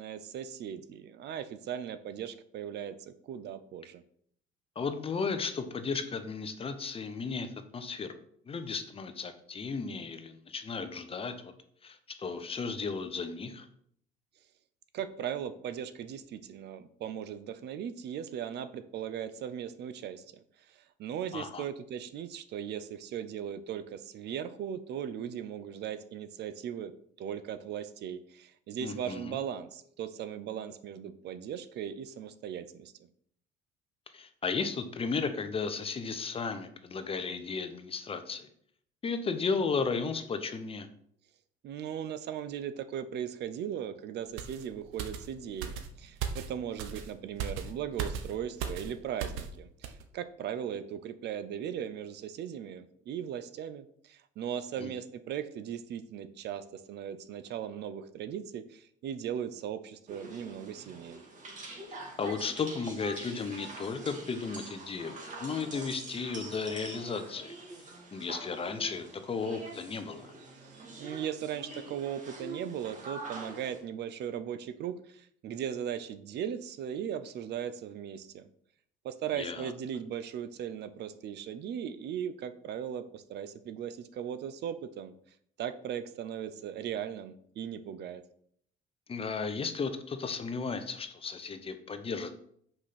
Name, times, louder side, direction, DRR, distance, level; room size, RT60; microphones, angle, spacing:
voice 1, 0.0-4.0 14.9-26.9 27.2-32.9 41.6-61.2 70.6-78.5 79.0-85.1 85.6-88.2, right 9 dB, 55° right, 13 dB, 0.7 m, -38 dB
voice 2, 4.8-8.2 8.5-11.5 11.8-13.7 21.3-21.7 28.8-29.4 34.1-38.5 39.0-40.9 54.8-54.9 61.9-67.5 68.1-70.3 79.4-79.7 89.1-92.3, left 5 dB, 30° left, 9 dB, 0.9 m, -34 dB
Toro Corriendo, 44.4-49.6 49.8-50.0, right 7 dB, 80° right, 1.0 m, -38 dB
sound 1, 60.1-73.8, right 2 dB, 40° right, 2.1 m, -45 dB
6.2 x 5.1 x 5.9 m, 0.66 s
cardioid pair, 115°, 20 cm